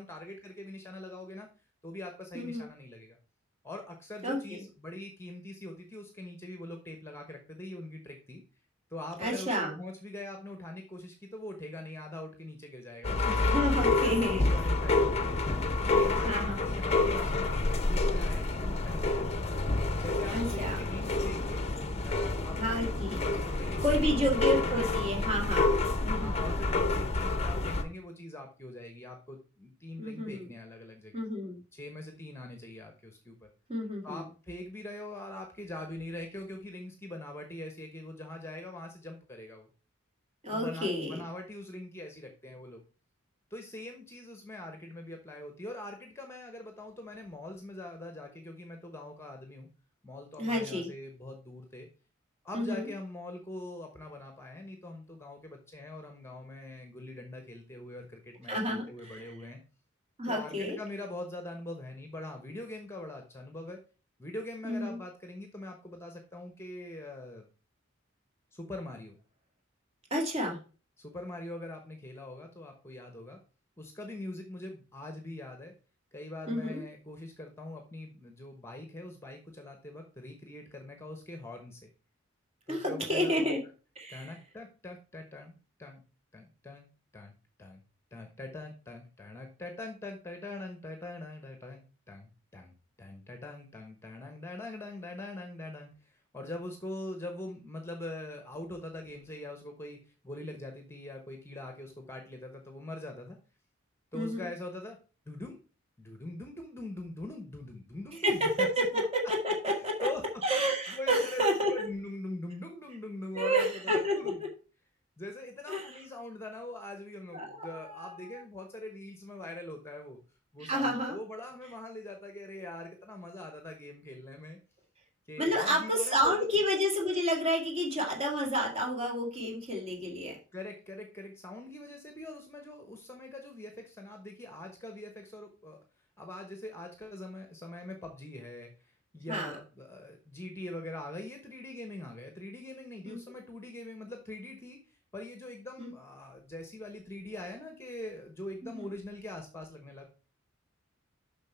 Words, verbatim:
Target करके भी निशाना लगाओगे ना तो भी आपका सही निशाना नहीं लगेगा। और अक्सर जो चीज बड़ी कीमती सी होती थी उसके नीचे भी वो लोग टेप लगा के रखते थे, ये उनकी ट्रिक थी। तो आप अगर अच्छा पहुंच भी गए, आपने उठाने की कोशिश की तो वो उठेगा नहीं, आधा उठ के नीचे गिर जाएगा। हाँ जी, कोई भी जो गिफ्ट होती है, हाँ हाँ वो चीज आपकी हो जाएगी। आपको तीन रिंग फेंकने हैं अलग अलग जगह, छह में से तीन आने चाहिए आपके उसके ऊपर। तो आप फेंक भी रहे हो और आपके जा भी नहीं रहे, क्यों? क्योंकि रिंग्स की बनावट ही ऐसी है कि वो जहां जाएगा वहां से जंप करेगा वो। बना, बनावट ही उस रिंग की ऐसी रखते हैं वो लोग। तो सेम चीज उसमें आर्किड में भी अप्लाई होती है। और आर्किड का मैं अगर बताऊं तो मैंने मॉल्स में ज्यादा जाके, क्योंकि मैं तो गाँव का आदमी हूँ, मॉल तो हमारे यहाँ से बहुत दूर थे, अब जाके हम मॉल को अपना बना पाए हैं। नहीं तो हम तो गांव के बच्चे हैं और हम गांव में गुल्ली डंडा खेलते हुए और क्रिकेट मैच खेलते हुए बड़े हुए हैं। तो आर्केड का मेरा बहुत ज्यादा अनुभव है नहीं, बट हाँ वीडियो गेम का बड़ा अच्छा अनुभव है। वीडियो गेम में अगर आप बात करेंगी तो मैं आपको बता सकता हूँ कि सुपर मारियो। अच्छा, सुपर मारियो अगर आपने खेला होगा तो आपको याद होगा, उसका भी म्यूजिक मुझे आज भी याद है। कई बार मैं कोशिश करता हूँ अपनी जो बाइक है उस बाइक को चलाते वक्त रिक्रिएट करने का उसके हॉर्न से। और जब उसको जब वो मतलब आउट होता था गेम से, या उसको कोई गोली लग जाती थी या कोई कीड़ा आके उसको काट लेता था तो वो मर जाता था, तो उसका ऐसा होता था डुडुम डुडुम डुम डुम डुम डुम डुम डुम डुम डुम। जैसे इतना फनी साउंड था ना वो, आज भी हम लोग आप देखें बहुत सारे रील्स में वायरल होता है वो वो वो बड़ा हमें वहां ले जाता है कि अरे यार कितना मजा आता था गेम खेलने में। मतलब आपको साउंड की वजह से मुझे लग रहा है कि, कि ज्यादा मजा आता होगा वो गेम खेलने के लिए। करेक्ट करेक्ट करेक्ट, साउंड की वजह से भी, और उसमें जो उस समय का जो वीएफएक्स था ना, आप देखिए आज का वीएफएक्स और अब आज जैसे आज का समय समय में पबजी है या जीटीए वगैरह आ गई, ये थ्री डी गेमिंग आ गया। थ्री डी गेमिंग नहीं थी उस समय, टू डी गेमिंग, मतलब थ्री डी थी, पर ये जो एकदम जैसी वाली थ्री डी आया ना कि जो एकदम ओरिजिनल के आसपास लगने लगा।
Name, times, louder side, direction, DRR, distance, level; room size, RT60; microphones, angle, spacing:
voice 1, 0.0-1.5 1.8-3.2 3.6-8.4 8.9-13.4 13.8-15.5 15.8-19.4 20.0-21.7 22.0-22.9 23.2-25.1 26.1-31.2 31.7-33.5 34.0-39.7 40.5-42.8 43.5-49.7 50.0-51.9 52.4-59.6 60.3-63.8 64.2-67.5 68.5-69.2 71.0-73.4 73.8-75.7 76.1-81.9 82.7-83.6 84.1-86.0 86.3-86.9 87.1-87.8 88.1-100.0 100.2-103.4 104.1-105.0 105.3-105.6 106.0-108.7 110.0-110.2 110.9-113.8 114.1-114.4 115.2-120.2 120.5-124.6 125.3-126.5 130.5-135.8 136.2-150.1, left 1 dB, 15° left, 4 dB, 1.1 m, -43 dB
voice 2, 2.3-2.7 4.2-4.6 9.2-9.8 13.2-14.4 16.2-16.6 20.3-20.8 22.6-23.2 23.8-25.7 26.0-26.6 30.0-30.5 31.1-31.6 33.7-34.3 40.4-41.2 50.4-50.9 52.5-52.9 58.5-59.3 60.2-60.8 64.6-65.0 70.1-70.6 76.5-76.8 82.7-83.6 84.0-84.3 104.1-104.5 108.2-110.1 110.4-111.9 113.3-114.3 115.7-115.9 117.3-118.4 120.6-121.2 125.4-130.4 139.3-139.5 143.1-143.2 145.8-145.9 148.6-148.9, equal, 30° right, 0 dB, 2.2 m, -30 dB
sound 1, 13.0-27.8, left 2 dB, 30° left, 0.7 m, -28 dB
7.5 x 5.8 x 4.4 m, 0.35 s
head